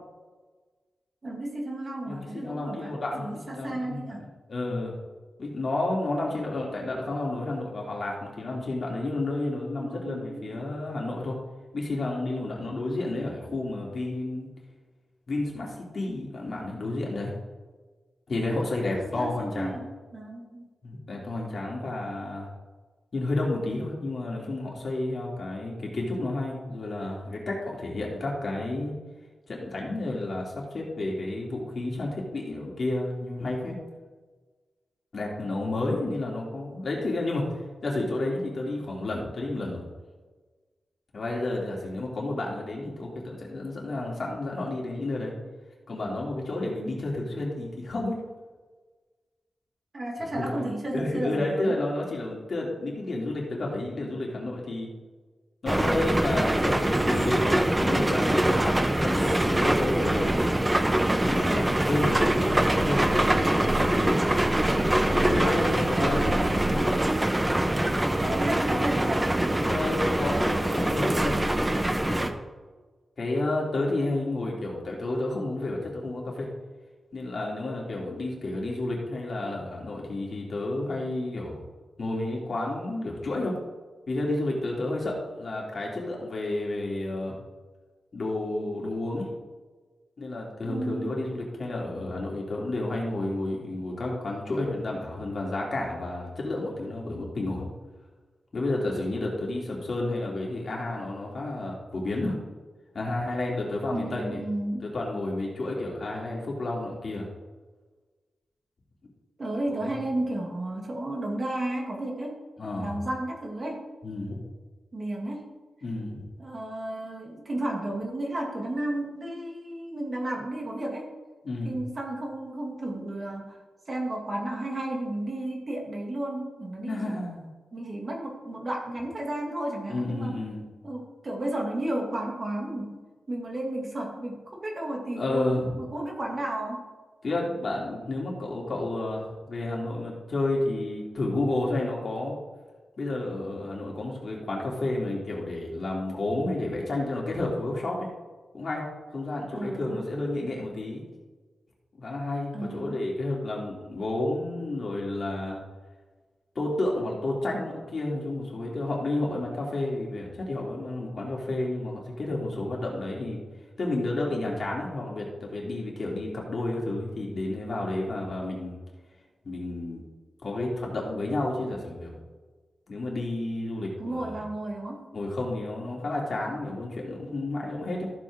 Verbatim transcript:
Ở cái xe thăng long à? Xe thăng long đi một đoạn xa xa đi à? Ờ, nó nó nằm trên đoạn tại đoạn Thăng Long nối Hà Nội và Hòa Lạc thì nó nằm trên đoạn đấy, nhưng nơi nó nằm rất gần về phía Hà Nội thôi. bê xê Thăng Long đi một đoạn nó đối diện đấy, ở cái khu mà Vin Vinsmart City bạn bạn đối diện đấy. Thì cái hộ xây đẹp to hoành tráng, đẹp to hoành tráng và nhìn hơi đông một tí thôi, nhưng mà nói chung họ xây theo cái cái kiến trúc nó hay, rồi là cái cách họ thể hiện các cái trận đánh, rồi là sắp xếp về cái vũ khí trang thiết bị ở kia nhưng hay phết, đẹp, nó mới nên là nó có đấy. Thì nhưng mà giả sử chỗ đấy thì tôi đi khoảng một lần, tôi đi một lần rồi. Bây giờ giả sử nếu mà có một bạn ở đến thì ok, tôi sẽ dẫn dẫn ra sẵn dẫn họ đi đến những nơi đấy. Còn bảo nó một cái chỗ để mình đi chơi thường xuyên thì thì không ấy. À, chắc chắn là không thể chơi thường xuyên. Ừ, đấy, tức là nó nó chỉ là tức là những cái điểm du lịch, tôi gặp những điểm du lịch Hà Nội thì nó chơi là tớ thì hay ngồi kiểu tại tớ tớ không uống về bản chất, tớ không uống cà phê, nên là nếu mà là kiểu đi kể cả đi du lịch hay là ở Hà Nội thì thì tớ hay kiểu ngồi với cái quán kiểu chuỗi thôi. Vì theo đi du lịch tớ tớ hơi sợ là cái chất lượng về về đồ đồ uống ấy. Nên là thường thường nếu mà đi du lịch hay là ở Hà Nội thì tớ cũng đều hay ngồi ngồi ngồi các quán chuỗi để đảm bảo hơn và giá cả và chất lượng mọi thứ nó ở mức bình ổn. Nếu bây giờ giả sử như đợt tớ đi Sầm Sơn hay là cái thì a ha nó nó khá là phổ biến rồi. À, Highland tớ, tớ vào miền Tây này, tớ toàn ngồi với chuỗi kiểu Highland, Phúc Long ở kia. Tớ thì tớ hay lên kiểu chỗ Đống Đa ấy, có việc ấy, à. Làm răng các thứ ấy, ừ. Miền ấy. Ừ. Ờ, thỉnh thoảng kiểu mình cũng nghĩ là kiểu năm năm đi, mình đằng nào cũng đi có việc ấy, ừ. Thì xong mình không không thử xem có quán nào hay hay thì mình đi tiện đấy luôn, mình nó đi à. Mình chỉ mất một, một đoạn ngắn thời gian thôi chẳng hạn, ừ. Nhưng mà ừ, kiểu bây giờ nó nhiều quán quá, mình, mình mà lên mình search mình không biết đâu mà tìm, ờ. Mình cũng không biết quán nào. Thế là bạn nếu mà cậu cậu về Hà Nội mà chơi thì thử Google xem nó có bây giờ ở Hà Nội có một số cái quán cà phê mà kiểu để làm gốm hay để vẽ tranh cho nó kết hợp với workshop ấy, cũng hay. Không gian chỗ đấy thường nó sẽ hơi nghệ nghệ một tí, khá là hay. Có chỗ để kết hợp làm gốm rồi là tô tượng hoặc là tô tranh nữa kia, trong một số cái tư họ đi họ bán cà phê thì về chắc thì họ vẫn một quán cà phê, nhưng mà họ sẽ kết hợp một số hoạt động đấy thì tức mình đỡ đỡ bị nhàm chán, hoặc đặc biệt đặc biệt đi với kiểu đi cặp đôi các thứ thì đến đấy vào đấy và và mình mình có cái hoạt động với nhau, chứ giả sử kiểu nếu mà đi du lịch ngồi vào ngồi đúng không, ngồi không thì nó, nó khá là chán, kiểu câu chuyện nó cũng mãi nó không hết ấy.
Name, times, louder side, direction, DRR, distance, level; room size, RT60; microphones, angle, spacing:
voice 1, 1.2-4.3 9.7-10.5 18.8-19.9 20.1-20.7 49.9-51.8 66.0-66.9 67.6-69.7 90.6-91.2 103.9-104.9 109.4-112.4 112.8-113.8 114.9-115.5 116.4-121.1 121.6-123.6 123.9-127.2 127.7-130.4 130.8-133.0 133.3-136.9 149.5-150.0 152.5-153.1 174.0-175.1, right 1 dB, 40° right, 0 dB, 2.4 m, -33 dB
voice 2, 2.1-4.1 4.5-5.0 5.4-11.4 11.7-14.5 15.3-17.3 18.3-19.8 20.8-22.5 23.1-28.9 29.5-33.8 35.1-37.5 37.8-39.9 41.1-45.3 45.9-48.2 50.4-50.6 50.9-54.9 55.6-64.2 65.1-66.9 69.7-71.4 72.0-72.3 73.2-76.5 77.1-81.6 82.0-83.6 84.1-87.3 88.1-89.3 90.2-97.7 98.5-102.4 102.9-104.4 104.8-107.3 109.7-109.9 112.6-113.0 114.0-114.4 115.8-116.3 121.4-121.8 126.8-127.5 129.9-130.6 135.2-135.7 137.2-142.3 143.0-148.0 148.5-148.8 149.1-151.0 152.0-155.6 156.5-163.4 163.8-168.8 169.4-170.0 170.4-172.2 172.9-174.3 175.1-178.1, left 2 dB, 55° left, -2 dB, 2.9 m, -31 dB
sound 1, 55.7-72.3, right 1 dB, 15° right, 0.8 m, -24 dB
14.0 x 7.6 x 3.7 m, 1.3 s
wide cardioid pair, 90°, 0 cm